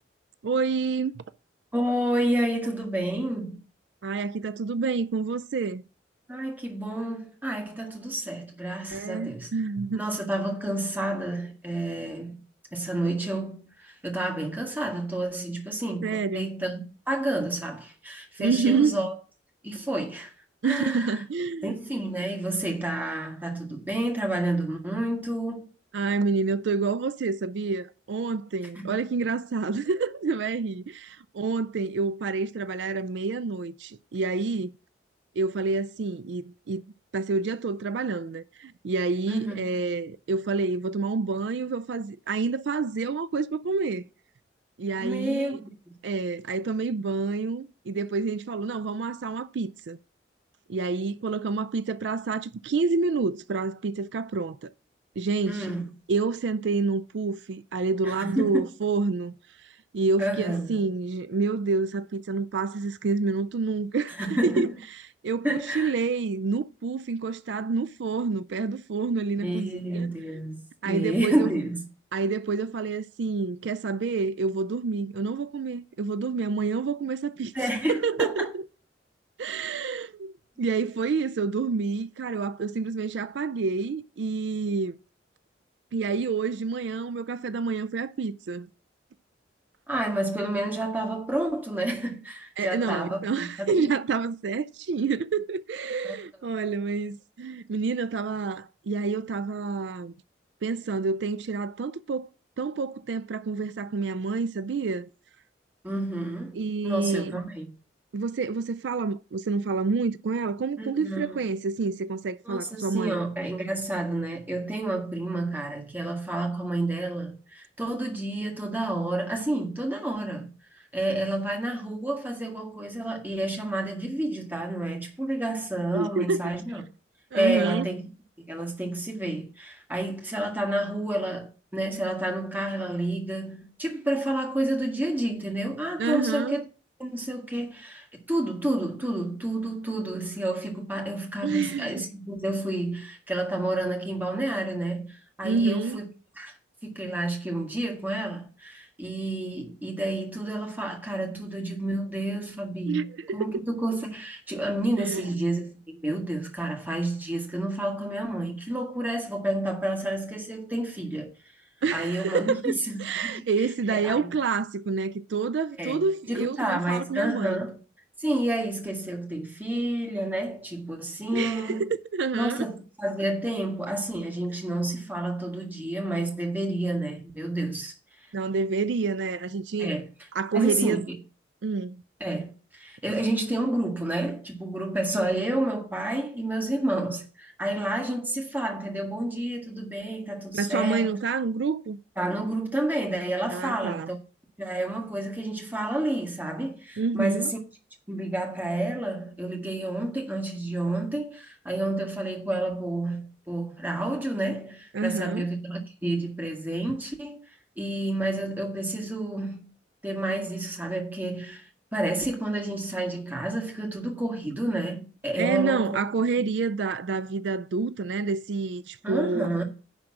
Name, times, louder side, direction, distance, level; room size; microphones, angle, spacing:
voice 1, 0.4-1.2 4.0-5.8 8.9-10.0 16.0-16.5 18.4-19.0 20.6-21.8 25.9-34.7 35.4-36.8 37.1-44.0 44.8-45.6 46.0-50.0 50.7-54.7 55.2-55.7 56.1-59.3 59.6-64.7 65.2-70.1 70.8-71.5 72.1-78.6 79.4-85.0 85.9-88.7 92.6-100.1 100.6-102.3 102.6-105.1 106.5-107.4 108.1-113.2 125.9-126.4 127.3-127.9 136.0-136.6 141.4-141.9 145.4-146.0 152.9-153.6 155.0-155.3 161.8-162.7 163.0-167.6 171.3-172.7 178.3-179.9 180.3-181.1 181.6-182.0 190.5-192.0 193.5-194.1 197.0-197.5 204.9-205.5 215.4-219.5, right 4 dB, 80° right, 0.4 m, -28 dB
voice 2, 1.7-3.6 6.3-9.5 9.9-12.4 12.7-16.8 17.1-19.1 19.6-20.3 20.6-21.2 21.6-25.7 28.8-29.0 39.3-39.8 45.0-45.6 55.5-55.9 58.1-58.6 60.2-60.7 64.1-64.8 65.4-65.9 69.4-71.8 77.5-78.5 89.9-93.9 96.0-96.2 105.8-106.6 106.8-107.7 110.8-111.5 112.4-126.8 127.3-128.1 128.5-136.6 137.0-146.1 146.4-146.6 146.8-153.1 153.3-161.3 161.9-163.4 164.0-164.3 165.8-166.0 166.3-167.8 168.2-171.8 172.3-177.9 179.8-180.1 180.5-181.2 182.2-191.1 192.2-194.2 194.6-197.6 198.1-207.4 207.8-209.7 210.0-215.9 219.0-219.6, right 1 dB, 10° right, 2.0 m, -30 dB
10.5 x 3.8 x 7.4 m
head